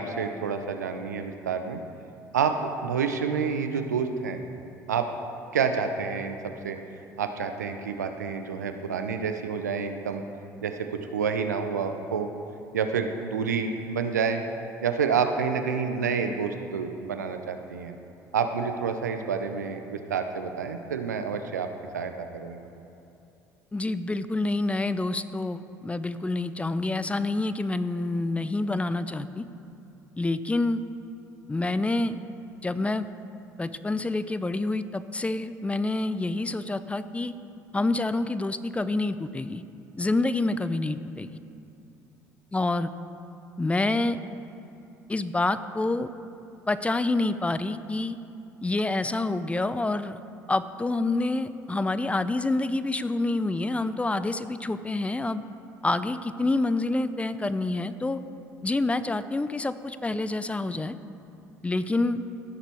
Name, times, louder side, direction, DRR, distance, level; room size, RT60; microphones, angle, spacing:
voice 1, 0.0-1.8 2.3-4.4 4.9-5.1 5.5-6.8 7.2-10.2 10.6-12.3 12.7-14.4 14.8-18.0 18.3-21.7 21.9-22.6, right 6 dB, 90° right, 7 dB, 0.6 m, -28 dB
voice 2, 23.7-29.4 30.2-30.8 31.5-32.2 32.6-33.1 33.6-37.3 37.7-39.6 40.0-41.4 42.5-42.9 43.6-44.2 45.1-46.1 46.7-48.2 48.6-50.2 50.5-55.4 55.8-58.2 58.6-61.0 61.6-62.2, left 2 dB, 15° left, 13 dB, 0.5 m, -27 dB
15.0 x 6.7 x 4.6 m, 2.8 s
hypercardioid pair, 60°, 9 cm